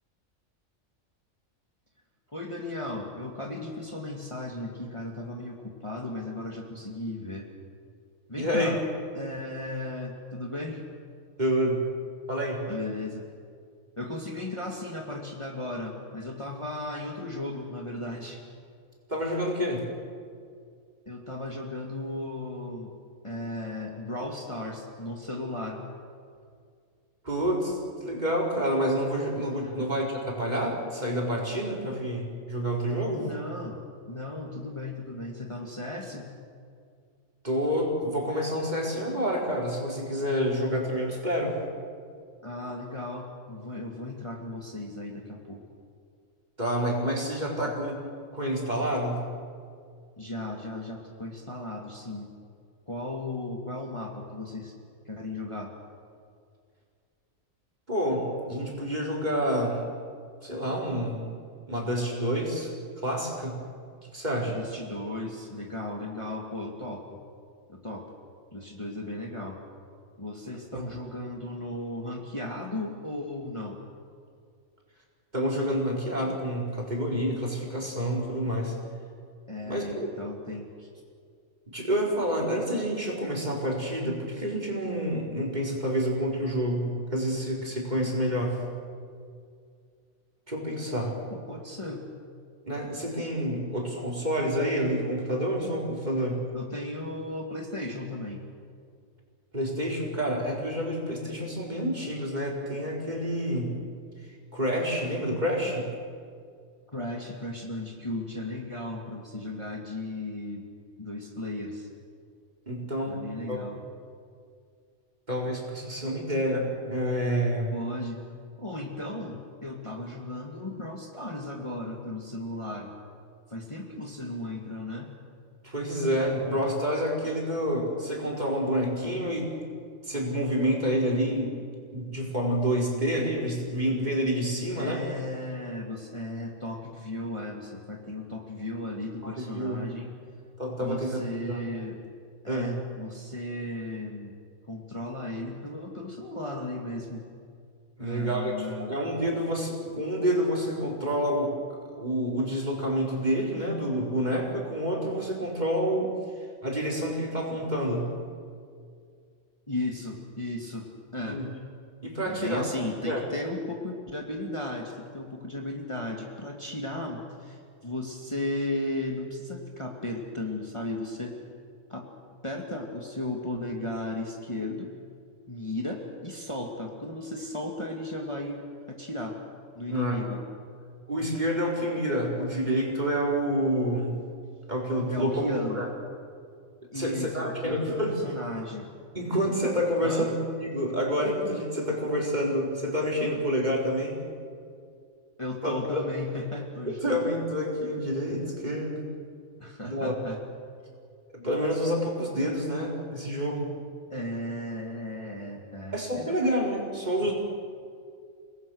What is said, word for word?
Oi, Daniel. Eu acabei de ver sua mensagem aqui, cara. Eu tava meio ocupado, mas agora eu já consegui ver. Vem E cá, aí, é, tudo bem? tudo? Fala aí. Beleza. Eu consigo entrar sim na partida agora, mas eu tava em outro jogo, na verdade. Tava jogando o quê? Eu tava jogando é, Brawl Stars no celular. Putz, que legal, cara, mas não vou, não vou- não vai te atrapalhar sair da partida pra vir jogar outro jogo? Não, não, tudo bem, tudo bem. Você tá no C S? Tô, vou começar um C S agora, cara. Se você quiser jogar também, eu te espero. Ah, legal. Eu vou, eu vou entrar com vocês aí daqui a pouco. Tá, mas, mas você já tá com, com ele instalado? Já, já, já tô com ele instalado, sim. Qual, qual é o mapa que vocês querem jogar? Pô, a gente podia jogar, sei lá, um, uma Dust dois clássica. O que que você acha? Dust dois, legal, legal. Pô, eu topo. Eu topo. Dust dois é bem legal. Vocês estão jogando no ranqueado ou não? Estamos jogando ranqueado com categoria, classificação, tudo mais. Mas, É, pô, então tem que. eu ia falar, antes da gente já começar a partida, por que que a gente não, não pensa talvez em outro jogo? Que às vezes você, você conhece melhor. Deixa eu pensar, Pô, pode ser. né? Você tem outros consoles aí, além do computador ou só o computador? Eu tenho PlayStation também. PlayStation, cara, é que os jogos de PlayStation são bem antigos, né? Tem aquele Crash, lembra do Crash? Crash, Crash Bandicoot é legal pra você jogar de dois players. É Então, bem legal. talvez possa ser uma ideia. É, Pode. Ou então, eu tava jogando Brawl Stars agora pelo celular. Faz tempo que você não entra, né? Pois é, Brawl Stars é aquele do você controla um bonequinho e você movimenta ele ali de forma dois D ali, vendo ele de cima, né? É, você, é top view, é, você vai, tem o top view ali do Viu? personagem. Tá- Tava tentando lembrar. Você, é, Ah, você controla ele pelo, pelo celular ali mesmo. legal, é tipo, Ah, é um dedo você, com um dedo você controla o, o, o deslocamento dele, né, do boneco, e com o outro você controla o- a direção que ele está apontando. isso, isso. É. E para Tem atirar, como assim, que tem que é? ter um pouco de habilidade, tem que ter um pouco de habilidade. Para tirar, você não precisa ficar apertando, sabe? Você aperta o seu polegar esquerdo, mira e solta. Quando você solta, ele já vai atirar no inimigo. Ah, o esquerdo é o que mira, o direito é o é o que É o que locomove o anda. boneco. Você Isso, é o sabe que que anda o personagem. enquanto você está Hã? conversando comigo, agora enquanto a gente- você está conversando, você está mexendo o polegar também? Eu tô também. Tô Eu junto. também tô aqui, direito, esquerdo. Tá. Pelo menos usa poucos dedos, né? Esse jogo. É, é, É só o é. polegar, né? Só usa.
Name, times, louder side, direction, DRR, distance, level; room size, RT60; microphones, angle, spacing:
voice 1, 2.3-7.5 8.3-8.8 9.1-10.8 12.7-13.3 14.0-18.4 21.1-22.9 23.2-25.8 29.6-29.7 33.1-33.8 34.1-36.3 42.4-45.7 47.6-47.8 50.2-52.3 52.9-54.7 55.1-55.7 64.5-67.2 67.7-68.1 68.5-69.6 70.2-73.8 79.5-80.9 91.3-92.1 96.5-98.4 106.9-110.7 111.0-111.9 113.1-113.8 117.7-118.2 118.6-122.9 123.5-125.1 134.7-140.1 140.8-142.0 142.4-144.3 144.7-147.2 148.0-149.0 159.7-161.4 162.2-171.4 171.9-172.1 172.4-174.9 175.5-178.6 178.9-179.4 179.8-180.4 185.1-185.9 186.9-188.9 190.0-190.3 195.4-197.0 199.6-200.4 204.1-206.4 207.2-207.3, left 1 dB, 20° left, 0 dB, 2.1 m, -35 dB
voice 2, 8.3-8.7 11.4-11.9 12.3-12.7 19.1-19.9 27.2-33.3 37.4-41.6 46.6-47.9 48.3-49.2 57.9-59.9 60.4-61.3 61.7-62.7 63.0-63.6 64.1-64.6 70.7-70.8 75.3-78.8 79.7-80.1 81.7-88.6 90.5-91.1 92.7-96.5 99.5-103.8 104.5-105.9 112.7-113.2 113.5-113.6 115.3-117.7 125.6-129.5 130.0-131.5 131.9-135.0 139.2-139.8 140.6-141.2 141.5-141.6 142.5-142.8 148.0-151.5 152.0-156.1 156.6-158.1 161.2-161.5 162.0-162.6 163.1-163.2 179.9-180.3 181.1-184.2 184.7-185.4 185.8-185.9 186.9-188.3 189.1-190.3 190.6-194.2 195.6-196.0 196.9-199.0 199.8-200.1 201.3-203.7 205.9-207.3, equal, 30° right, -2 dB, 4.5 m, -28 dB
30.0 x 20.0 x 6.4 m, 2.2 s
omnidirectional pair, 1.4 m